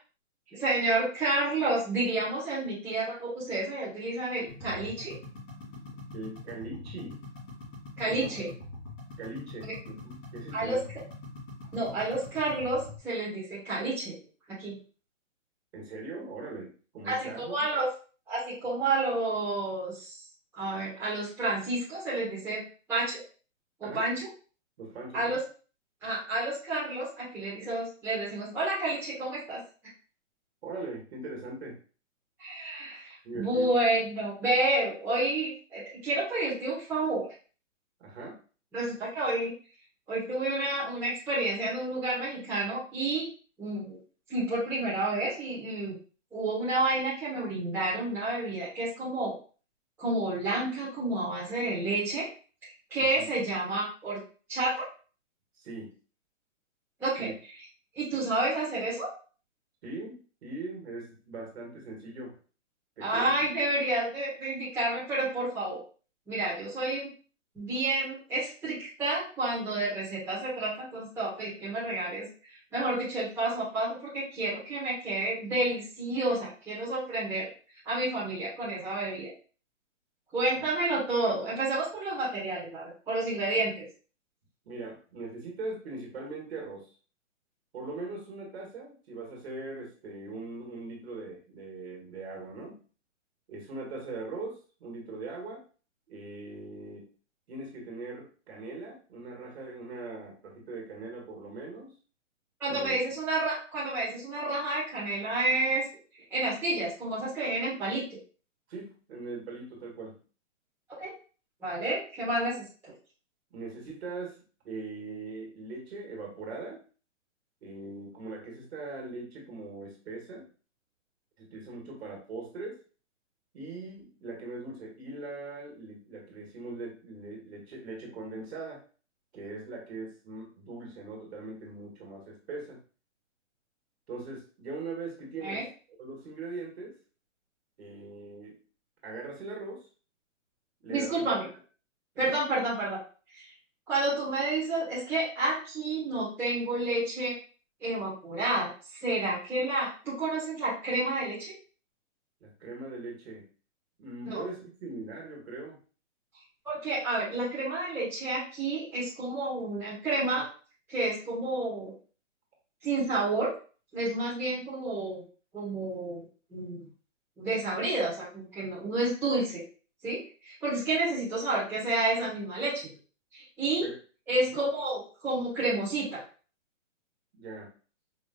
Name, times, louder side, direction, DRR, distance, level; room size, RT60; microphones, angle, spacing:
voice 1, 0.5-5.1 8.0-8.5 9.6-9.7 10.5-10.8 11.7-14.2 14.6-14.7 17.1-17.9 18.3-20.2 20.6-22.6 22.9-23.2 23.8-24.3 25.1-25.4 26.0-29.6 32.4-37.3 38.7-39.5 40.1-43.3 43.6-44.0 44.3-46.0 46.3-49.4 50.0-52.3 52.9-54.2 54.5-54.9 57.0-57.3 57.9-59.1 63.0-65.8 66.3-67.1 67.5-72.3 72.7-77.5 77.8-79.3 80.3-83.9 102.6-105.8 106.3-108.0 111.0-111.1 111.6-112.6 135.4-135.6 140.9-141.4 142.2-143.0 143.3-143.5 143.9-147.4 147.8-148.7 149.0-151.5 154.3-154.4 156.6-160.4 160.9-161.9 162.8-163.5 163.9-165.2 165.5-166.2 166.5-166.9 167.4-169.6 170.0-170.2 170.4-172.9 173.3-173.9 174.3-176.2, right 2 dB, 5° right, -10 dB, 1.2 m, -30 dB
sound 1, 4.5-13.0, left 2 dB, 25° left, 1.9 m, -44 dB
voice 2, 6.1-7.2 8.0-8.3 9.2-10.8 15.7-17.7 23.8-24.1 24.8-25.4 30.6-31.8 33.2-33.7 38.0-38.4 53.0-53.3 55.5-55.9 57.2-57.3 59.8-62.4 63.0-63.5 80.6-80.7 84.7-86.9 87.7-92.8 93.5-95.6 96.1-97.1 97.5-101.9 102.7-103.0 108.7-110.2 113.5-114.3 114.6-116.8 117.6-120.5 121.4-122.8 123.5-128.8 129.3-132.8 134.1-135.6 136.0-137.0 137.8-138.6 139.0-139.9 140.8-141.1 141.4-141.5 142.2-142.4 152.4-153.5 154.0-155.8 173.8-173.9 174.5-174.6 177.3-177.7, right 3 dB, 55° right, -1 dB, 1.7 m, -41 dB
4.9 x 3.0 x 2.2 m, 0.38 s
hypercardioid pair, 150°, 39 cm